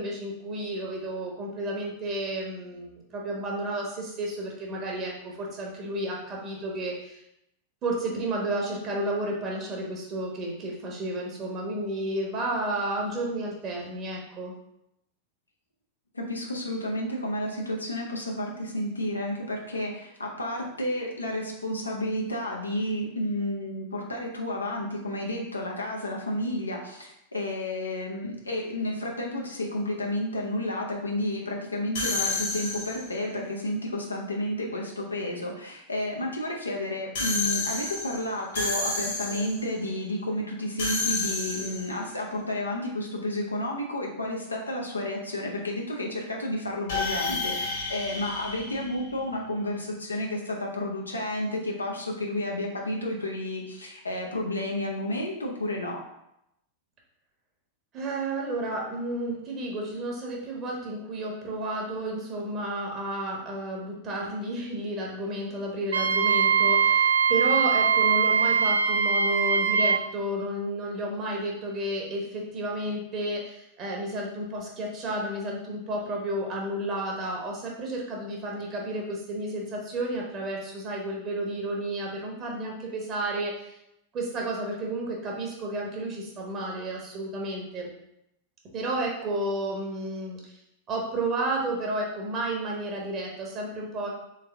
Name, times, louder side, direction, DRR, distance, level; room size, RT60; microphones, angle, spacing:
voice 1, 0.0-7.2 7.8-14.5 57.9-83.8 84.1-87.9 88.7-90.6 90.9-94.1, right 1 dB, 35° right, -1 dB, 1.0 m, -32 dB
voice 2, 16.1-56.0, left 1 dB, 80° left, -1 dB, 0.6 m, -31 dB
sound 1, 31.9-33.2 37.1-39.7 40.8-42.1 46.9-49.4, left 3 dB, 60° left, 1.4 m, -31 dB
Wind instrument woodwind instrument, 65.9-70.0, right 6 dB, 70° right, 0.3 m, -22 dB
3.4 x 3.3 x 3.3 m, 0.81 s
figure-of-eight pair, 90°, 0 cm